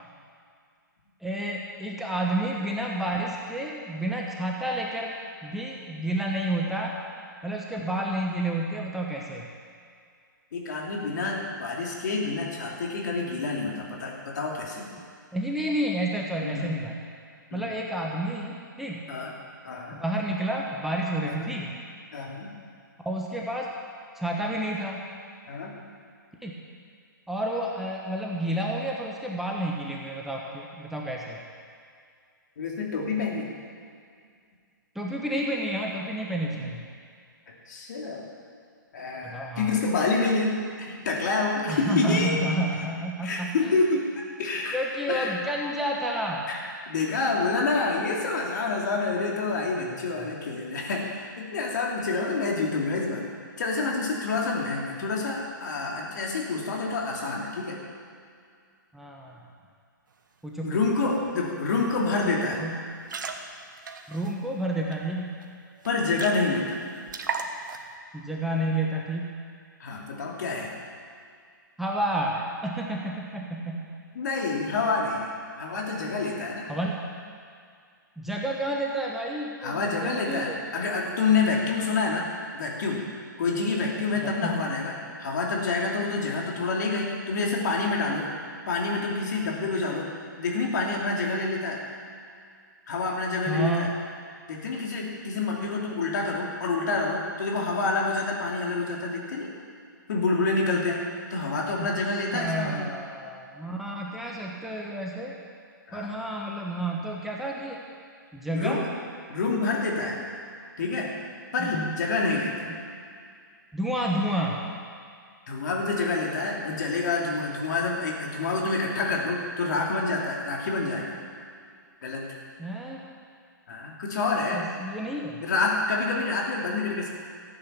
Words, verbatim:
ए, एक आदमी बिना बारिश के, बिना छाता लेकर भी गीला नहीं होता, मतलब उसके बाल नहीं गीले होते, बताओ कैसे? एक आदमी बिना बारिश के, बिना छाते के कभी गीला नहीं होता, पता बताओ कैसे? नहीं नहीं नहीं, ऐसा सॉरी, ऐसे नहीं था। मतलब एक आदमी, ठीक, हाँ हाँ बाहर निकला, बारिश हो रही थी, हाँ ठीक, हाँ और उसके पास छाता भी नहीं था, हाँ। ठीक, और वो अ, मतलब गीला हो गया, पर उसके बाल नहीं गीले हुए, बताओ क्यों? बताओ कैसे? उसने टोपी पहनी? टोपी भी नहीं पहनी, हाँ टोपी नहीं पहनी उसने। अच्छा, बताओ क्योंकि उसके हाँ। बाल ही नहीं है, टकला है वो। क्योंकि वो गंजा था। देखा, बोला ना, ये सब आसान आसान है। अरे तो भाई बच्चों वाले खेल रहे हैं। इतने आसान पूछेगा तो मैं जीतूंगा इस बार। चल ऐसा ना, तुझसे थोड़ा सा मैं थोड़ा सा आ, ऐसे ही पूछता हूँ, थोड़ा आसान है, ठीक है? हाँ, पूछो रूम को, देखो रूम को भर देता है, रूम को भर देता है, पर जगह नहीं लेता। जगह नहीं लेता, ठीक। हाँ बताओ क्या है? हवा। नहीं, हवा नहीं, हवा तो जगह लेता है। हवा जगह कहाँ लेता है भाई? हवा जगह लेता है। अगर, अगर तुमने वैक्यूम सुना है ना, वैक्यूम, कोई चीज की वैक्यूम है तब ना हवा रहेगा। हवा तब जाएगा तो वो तो जगह तो थोड़ा लेगा ही। तुम जैसे पानी में डालो, पानी में तुम किसी डब्बे को डालो, देख नहीं पानी अपना जगह ले लेता है, हवा अपना जगह ले लेता है। देखते नहीं, किसी किसी मग्गे को तुम उल्टा करो और उल्टा रहो तो देखो हवा अलग हो जाता है, पानी अलग हो जाता है, देखते नहीं? फिर बुलबुले निकलते हैं, तो हवा तो अपना जगह लेता है। हाँ कह सकते हैं वैसे, पर हाँ मतलब हाँ, तो क्या था कि जगह, रूम भर देता है, ठीक है, पर जगह नहीं लेता। धुआं, धुआं, धुआं भी तो जगह लेता है, वो जलेगा, धुआं धुआं जब एक धुआं को तुम इकट्ठा कर दो तो राख बन जाता है, राखी बन जाएगी। गलत है, हाँ कुछ और है, ये नहीं है। राख कभी कभी रात में बंद करके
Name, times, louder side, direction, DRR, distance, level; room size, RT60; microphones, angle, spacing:
voice 1, 1.2-5.2 5.4-6.9 7.4-9.5 15.3-16.9 17.5-19.0 20.0-21.8 23.0-23.7 24.1-25.0 26.4-26.5 27.3-31.4 34.9-36.8 39.2-39.8 41.7-43.5 44.7-46.5 49.9-50.0 58.9-59.4 60.4-60.8 62.6-62.7 64.1-65.3 68.1-69.3 71.8-73.8 76.7-77.0 78.2-80.7 84.2-84.6 93.5-94.0 102.3-105.3 105.9-107.8 108.3-108.8 111.6-111.9 113.7-114.6 122.6-123.0 124.5-125.4, right 1 dB, ahead, -2 dB, 1.2 m, -30 dB
voice 2, 10.5-14.9 16.4-16.7 17.5-17.6 19.1-19.3 19.6-20.0 21.2-21.5 22.1-22.6 25.5-25.8 32.6-33.6 37.7-38.2 38.9-42.4 43.2-44.8 45.1-45.3 46.5-53.2 53.6-57.8 60.6-62.6 65.8-66.8 69.8-70.7 74.1-76.7 79.6-82.3 82.5-83.1 83.4-88.3 88.7-91.8 92.9-93.9 94.5-99.5 100.1-101.0 101.3-102.9 105.9-106.1 108.5-108.9 109.3-110.2 110.8-111.1 111.5-112.7 115.5-121.2 122.0-122.4 123.7-124.6 125.4-127.1, left 3 dB, 60° left, -1 dB, 2.9 m, -28 dB
sound 1, 61.3-61.4 61.7-61.9 62.2-62.4 62.9-65.0 65.4-65.5 65.8-65.9 66.1-66.7 67.1-67.9, right 5 dB, 65° right, 1.2 m, -36 dB
14.5 x 8.9 x 5.9 m, 2.2 s
figure-of-eight pair, 125°, 11 cm